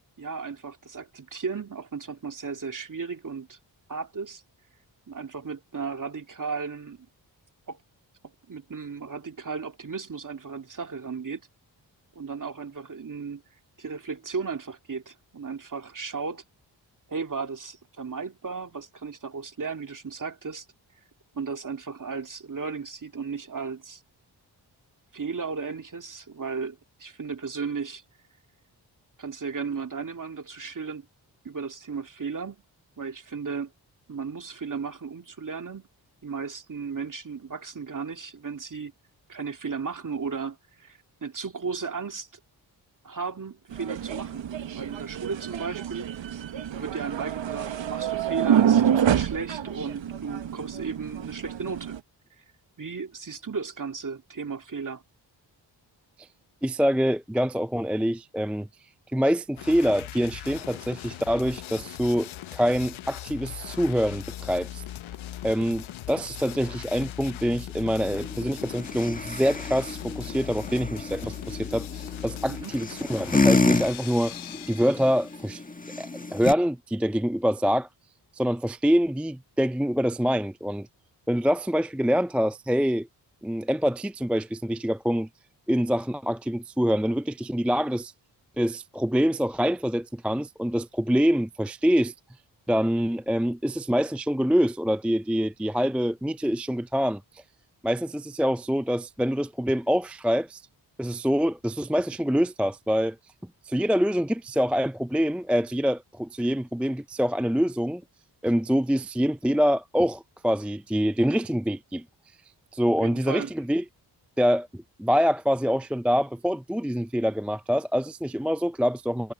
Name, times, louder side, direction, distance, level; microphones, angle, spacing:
voice 1, 0.2-3.6 3.9-4.4 5.1-7.1 7.7-7.8 8.2-11.4 12.2-13.4 13.8-16.4 17.1-20.7 21.3-24.0 25.1-28.0 29.2-31.1 31.4-32.6 33.0-33.7 34.1-35.9 36.2-38.9 39.3-42.3 43.0-44.5 44.7-46.1 46.7-52.0 52.8-55.0 72.5-72.8 113.0-113.5, right 5 dB, 40° right, 2.4 m, -35 dB
sound 1, 43.7-52.0, right 9 dB, 70° right, 1.3 m, -27 dB
voice 2, 56.6-58.7 59.1-64.8 65.4-74.3 74.7-75.6 76.0-77.9 78.3-80.9 81.3-83.1 83.4-85.3 85.7-88.1 88.6-92.1 92.7-97.2 97.8-100.6 101.0-103.2 103.7-108.0 108.4-112.0 112.7-113.8 114.4-119.3, equal, 5° right, 0.5 m, -25 dB
sound 2, 59.6-75.5, left 13 dB, 85° left, 0.9 m, -40 dB
sound 3, 68.1-76.5, left 3 dB, 15° left, 1.5 m, -29 dB
supercardioid pair, 40°, 47 cm